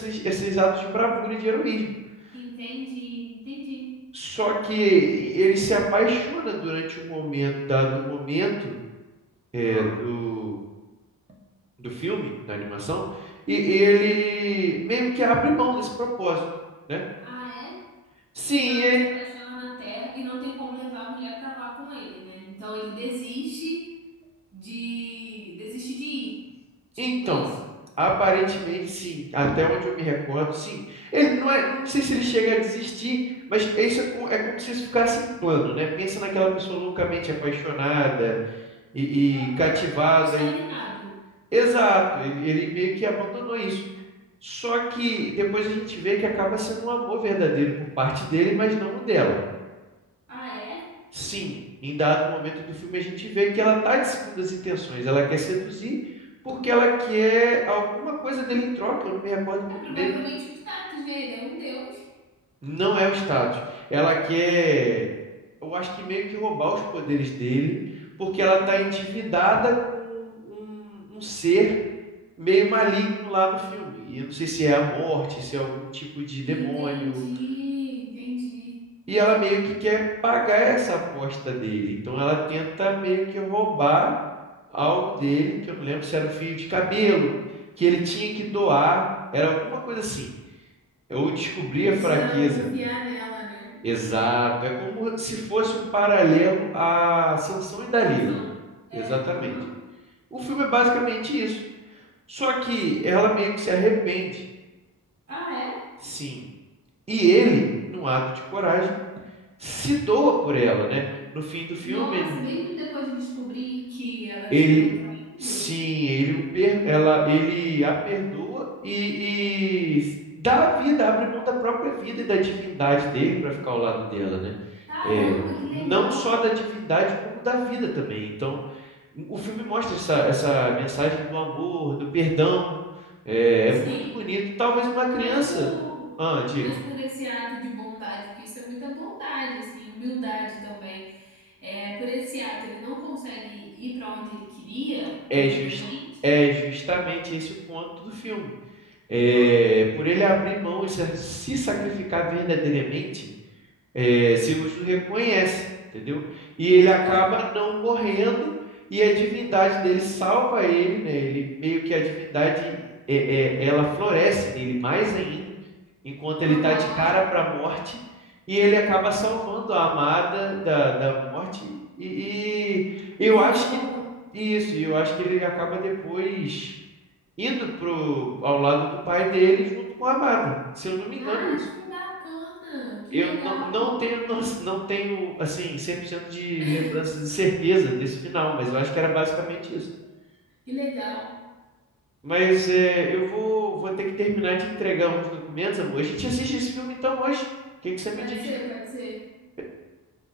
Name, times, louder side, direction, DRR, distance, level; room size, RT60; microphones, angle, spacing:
voice 1, 0.0-1.9 4.1-8.8 9.5-10.6 11.8-16.4 16.9-17.0 18.4-19.0 27.0-27.5 28.0-38.4 38.9-40.5 41.5-43.8 44.4-49.4 51.1-56.0 56.4-60.1 62.6-65.1 65.6-71.7 72.4-77.2 79.1-84.1 84.7-87.3 87.8-89.1 89.3-90.3 91.1-92.7 93.8-98.4 98.9-99.5 100.3-101.6 102.3-104.4 106.0-106.4 107.1-108.9 109.6-111.0 111.3-112.3 114.5-114.9 115.4-120.1 120.4-124.5 125.0-125.4 125.7-128.6 129.1-132.8 133.3-135.7 136.2-136.7 145.3-145.8 146.2-148.5 149.1-153.3 153.9-155.6 155.9-158.5 158.9-165.5 166.0-168.0 168.5-173.6 174.3-176.7 177.4-181.6 183.1-189.9 192.2-197.5 197.8-198.5, right 2 dB, 20° right, -1 dB, 0.4 m, -23 dB
voice 2, 2.3-3.9 9.6-10.0 17.2-17.8 18.5-23.9 24.5-26.3 26.9-27.5 39.3-39.8 40.1-41.1 50.3-50.8 59.7-62.0 68.5-68.9 76.4-78.8 91.7-93.9 98.0-98.5 98.9-99.7 105.3-105.8 111.8-114.9 115.4-115.6 124.9-126.3 133.8-134.1 135.2-136.1 136.5-146.3 149.3-149.5 157.0-157.4 166.4-167.2 173.2-174.0 181.2-183.9 186.6-187.0 190.7-191.3 198.1-199.2, right 1 dB, 45° right, -8 dB, 1.5 m, -33 dB
3.9 x 2.4 x 2.5 m, 1.2 s
wide cardioid pair, 155°, 37 cm